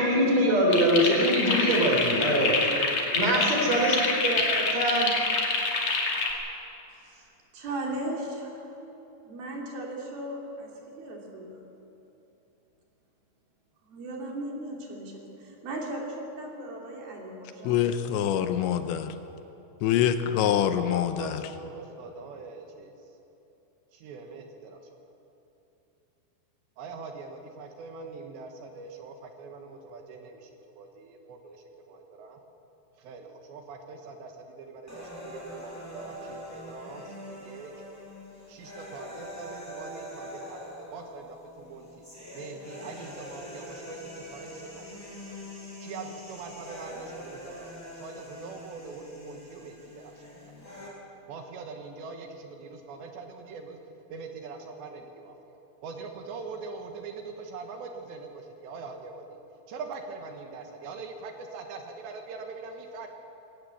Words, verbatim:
Hindi mo yung laro siya. Hindi mo ba? Masuk sa چالش من چالش رو از کی راضی بودم یادم نمیاد چالش من چالش رو بودم به آقای علی توی کار مادر توی کار مادر چیه مهدی درخشان آیا هادی عبادی فکتای من نیم درصده شما فکتای من رو متوجه نمیشید تو بازی قربون شکل ماهت برم خیلی خوب شما فکتای صد درصدی داری برای نشون شش تا تارگت زده تو بازی تارگت نداره باکس اضافه تو مونتی مهدی اگه اینجا مافیا باشه باید این کارش رو نکنه کی از روش دو مرتبه برداشت رو میزنه شاید خدا و برده بود مونتی و مهدی درخشان مافیا داری اینجا یکیشون رو دیروز کاور کرده بودی امروز به مهدی درخشان فر نمیگی مافیا بازی رو کجا آورده و آورده بین دو تا شهروند باید تو ذهنت باشه دیگه آیا هادی عبادی چرا فکتای من نیم درصدی حالا یه فکت صد درصدی برات بیارم ببینم میفهمی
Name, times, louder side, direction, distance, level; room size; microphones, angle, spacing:
voice 1, 0.0-2.8 3.2-5.1, equal, 40° right, 4.6 m, -24 dB
sound 1, 0.7-6.3, left 3 dB, 45° left, 2.9 m, -26 dB
voice 2, 7.5-8.7 9.2-11.6 13.9-18.0 18.4-18.5, right 1 dB, 55° right, 4.5 m, -37 dB
voice 3, 17.6-19.2 19.8-21.5, left 10 dB, 80° left, 3.1 m, -25 dB
voice 4, 20.7-22.9 24.0-25.0 26.8-30.4 30.8-31.6 31.9-32.4 33.0-37.7 38.5-42.1 42.4-44.0 44.3-44.9 45.3-45.4 45.8-47.7 48.0-50.1 51.3-53.8 54.1-55.3 55.8-59.2 59.7-63.1, right 4 dB, 75° right, 3.5 m, -42 dB
sound 2, 34.9-50.9, equal, 5° left, 4.7 m, -43 dB
21.0 x 17.5 x 8.4 m
omnidirectional pair, 5.3 m